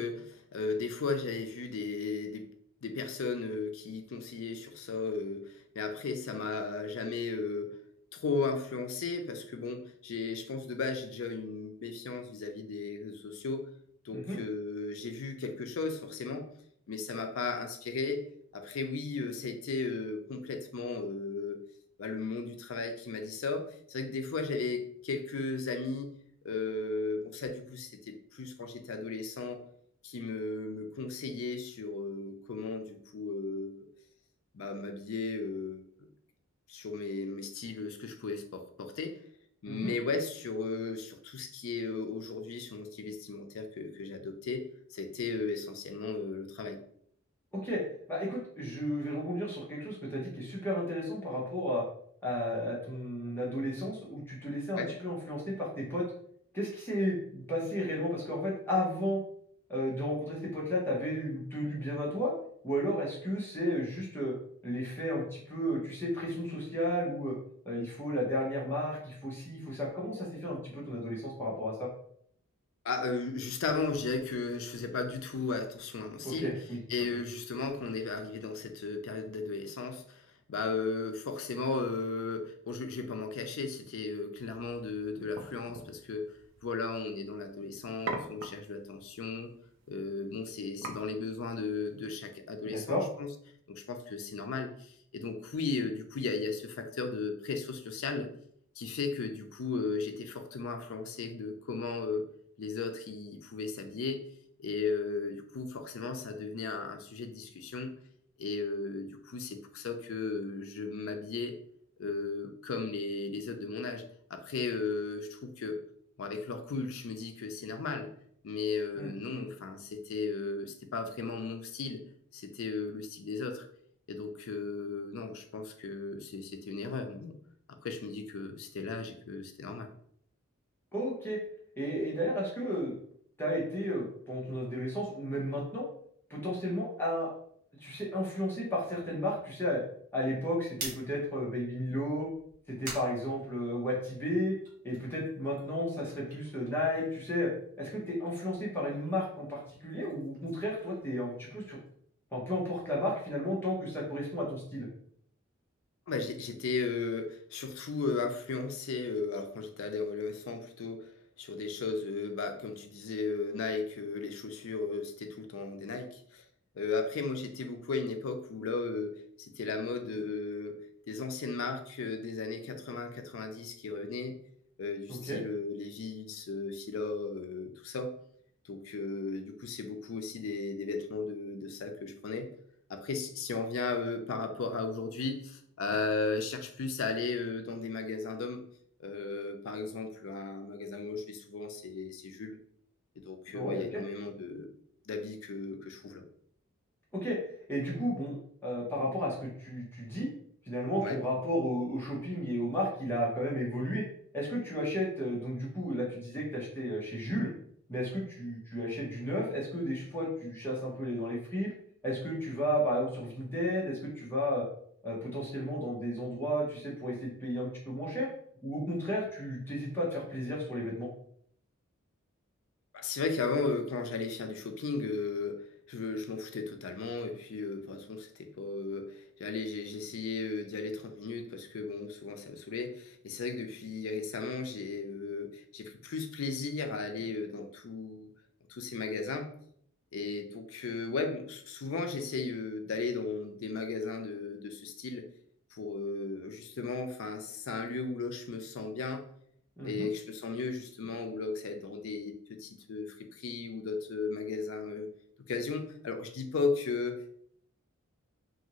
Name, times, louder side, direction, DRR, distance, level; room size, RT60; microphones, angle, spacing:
voice 1, 0.0-2.5 2.8-7.8 8.1-13.7 14.0-16.5 16.9-18.2 18.5-21.6 22.0-26.2 26.4-29.6 30.0-33.9 34.5-35.8 36.7-39.2 39.6-46.8 54.7-54.9 72.8-76.5 76.9-80.2 80.5-86.3 86.6-89.5 89.9-93.3 93.7-98.3 98.8-102.3 102.6-104.2 104.6-107.9 108.4-111.5 112.0-114.0 114.3-115.8 116.2-118.1 118.4-122.0 122.3-123.7 124.1-127.3 127.7-129.9 156.1-161.1 161.4-166.4 166.7-170.8 171.1-174.4 174.8-178.1 178.7-182.5 182.9-188.6 189.0-192.6 193.2-194.7 195.1-196.3 201.0-201.2 222.9-238.3 238.7-239.5 240.1-245.3 245.7-249.3 249.8-255.1 255.5-257.3, left 4 dB, 75° left, 7 dB, 0.4 m, -36 dB
voice 2, 14.1-14.4 39.7-39.9 47.5-47.8 48.1-51.8 52.2-56.0 56.5-59.2 59.7-62.3 62.6-64.3 64.6-67.3 67.7-71.9 76.2-76.8 92.7-93.0 118.9-119.4 130.9-131.4 131.8-132.9 133.4-135.9 136.3-137.3 137.8-139.8 140.1-142.3 142.7-144.6 144.8-147.5 147.8-151.8 152.3-154.9 175.1-175.4 193.5-194.0 197.1-197.4 197.7-198.3 198.6-200.3 200.7-204.1 204.3-207.5 207.9-211.7 212.0-214.6 215.0-218.3 218.6-221.1 249.8-250.1, equal, 10° left, -5 dB, 0.7 m, -33 dB
Horn dropped on stone floor, 84.3-92.1, right 3 dB, 65° right, 0.4 m, -45 dB
Red Bull Can, 140.7-144.1 144.5-147.5 147.7-151.9, right 2 dB, 40° right, 0.9 m, -48 dB
2.7 x 2.5 x 2.9 m, 0.64 s
head